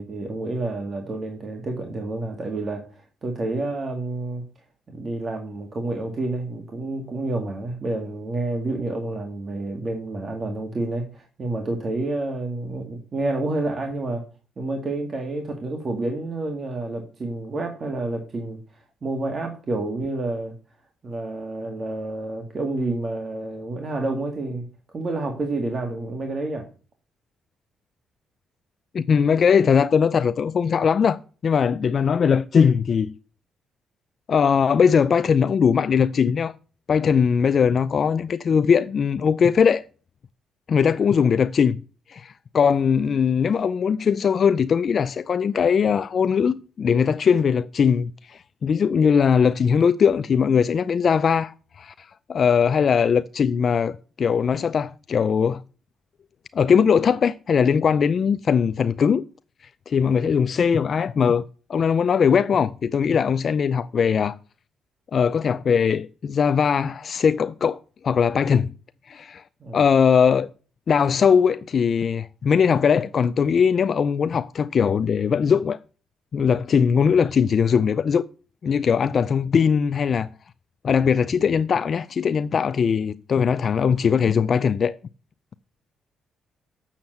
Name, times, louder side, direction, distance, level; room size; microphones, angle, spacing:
voice 1, 0.0-4.4 4.9-14.3 14.6-20.5 21.0-24.7 24.9-26.7 69.6-69.8, right 2 dB, 40° right, 1.9 m, -29 dB
voice 2, 28.9-33.1 34.3-36.5 36.9-39.8 40.7-41.8 42.1-55.6 56.5-59.2 59.9-61.4 61.7-64.4 65.1-67.8 68.0-68.7 69.1-69.4 69.7-70.5 70.9-75.8 76.3-78.2 78.6-80.3 80.8-85.0, left 6 dB, 50° left, 0.4 m, -20 dB
7.3 x 7.1 x 7.7 m
cardioid pair, 90°, 0 cm